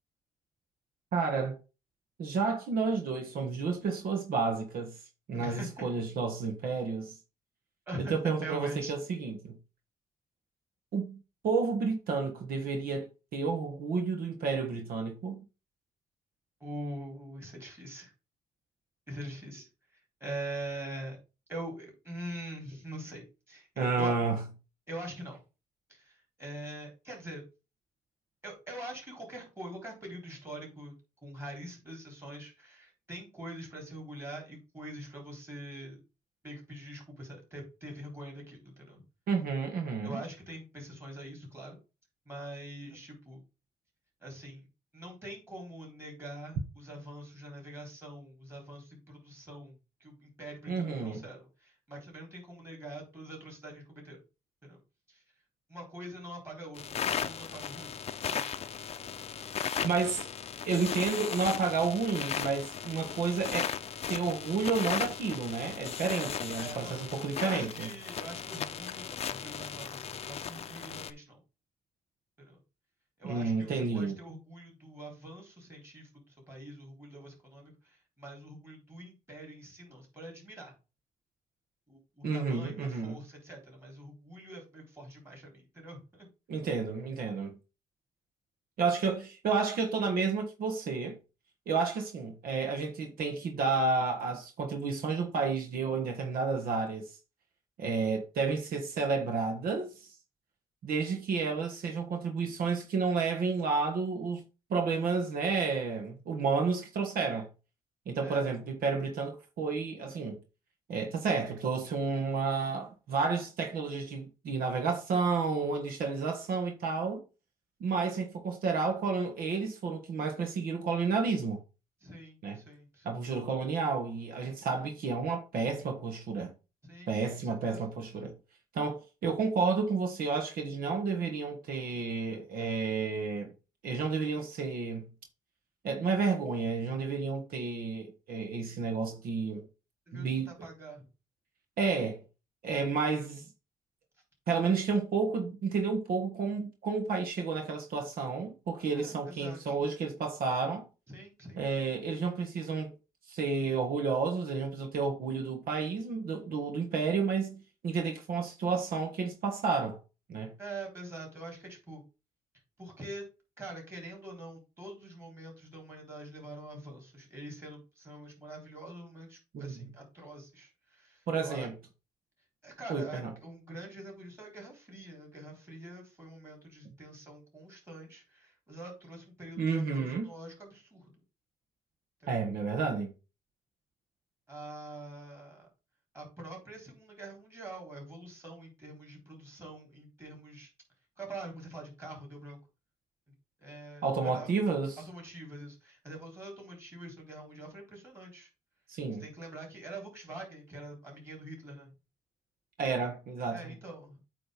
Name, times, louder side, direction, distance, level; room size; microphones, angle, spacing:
voice 1, 1.1-1.6 2.2-5.0 5.3-7.1 8.0-9.6 10.9-11.2 11.4-13.0 13.3-15.4 23.8-24.4 39.3-40.2 50.7-51.2 59.8-60.2 60.6-63.7 64.1-67.9 73.2-74.2 82.2-83.2 86.5-87.6 88.8-91.2 91.7-97.0 97.8-99.9 100.8-104.4 104.7-107.5 108.1-110.4 110.9-117.2 117.8-121.6 122.4-122.6 123.0-126.5 127.1-128.4 128.7-133.5 133.8-135.1 135.8-139.6 140.1-140.5 141.8-142.2 142.6-143.4 144.5-150.9 151.6-152.9 153.3-160.0 160.3-160.5 169.5-169.7 171.3-171.7 172.9-173.3 179.6-180.3 182.3-183.1 194.0-195.0 198.9-199.2 202.8-203.7, right 4 dB, 80° right, 1.4 m, -31 dB
voice 2, 5.3-5.9 7.9-8.9 16.6-18.1 19.1-21.2 21.5-24.1 24.9-25.4 25.9-27.5 28.4-30.9 31.2-36.0 36.4-39.0 40.0-41.8 42.3-43.4 44.2-44.7 44.9-54.2 54.6-54.8 55.1-55.2 55.7-58.5 60.2-60.3 66.0-71.4 72.4-72.6 73.2-80.8 81.9-86.3 108.2-108.4 122.0-123.1 126.8-127.9 140.1-141.1 148.9-149.7 151.1-151.6 160.6-162.0 162.8-163.3 163.6-171.7 172.6-181.2 182.2-182.4 184.5-185.7 186.1-190.7 191.2-192.6 193.6-194.5 195.1-198.5 199.2-201.9 203.5-204.2, right 1 dB, 15° right, 3.9 m, -44 dB
sound 1, 56.8-71.1, left 8 dB, 45° left, 0.5 m, -36 dB
8.7 x 3.3 x 5.2 m
cardioid pair, 130°, 15 cm